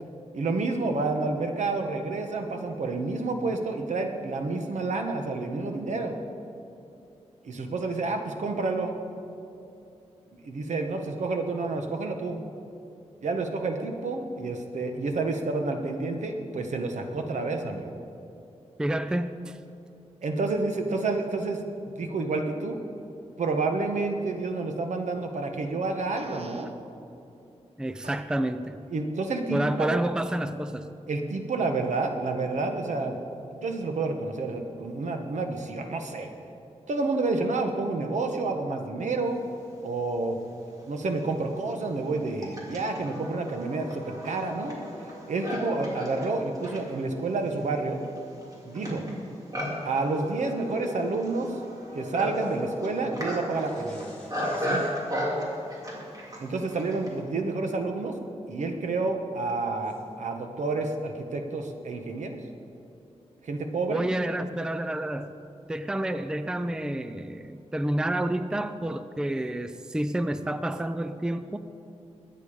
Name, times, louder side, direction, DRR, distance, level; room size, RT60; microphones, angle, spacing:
voice 1, 0.3-6.1 7.4-9.0 10.4-12.4 13.2-17.9 20.2-22.8 23.4-26.7 28.9-30.0 31.1-33.2 33.5-36.3 36.9-39.4 39.8-40.4 40.9-44.8 45.3-48.0 48.6-49.0 49.8-51.5 51.9-54.1 54.5-54.8 56.4-58.2 58.5-62.3 63.4-64.0, right 3 dB, 85° right, 5 dB, 1.3 m, -29 dB
voice 2, 18.8-19.6 27.8-28.8 29.5-30.9 63.9-65.4 65.7-71.6, right 1 dB, 5° right, 11 dB, 0.4 m, -29 dB
Fart, 26.2-26.7 28.0-28.2, right 3 dB, 60° right, 0.8 m, -45 dB
Livestock farm animals working animals, 40.4-40.5 41.3-57.2, equal, 30° right, 2.6 m, -35 dB
sound 1, 52.4-52.6 53.6-55.0 56.8-56.9 57.5-57.6 59.8-60.0, left 1 dB, 10° left, 3.0 m, -52 dB
22.0 x 9.2 x 5.1 m, 2.7 s
wide cardioid pair, 175°, 12 cm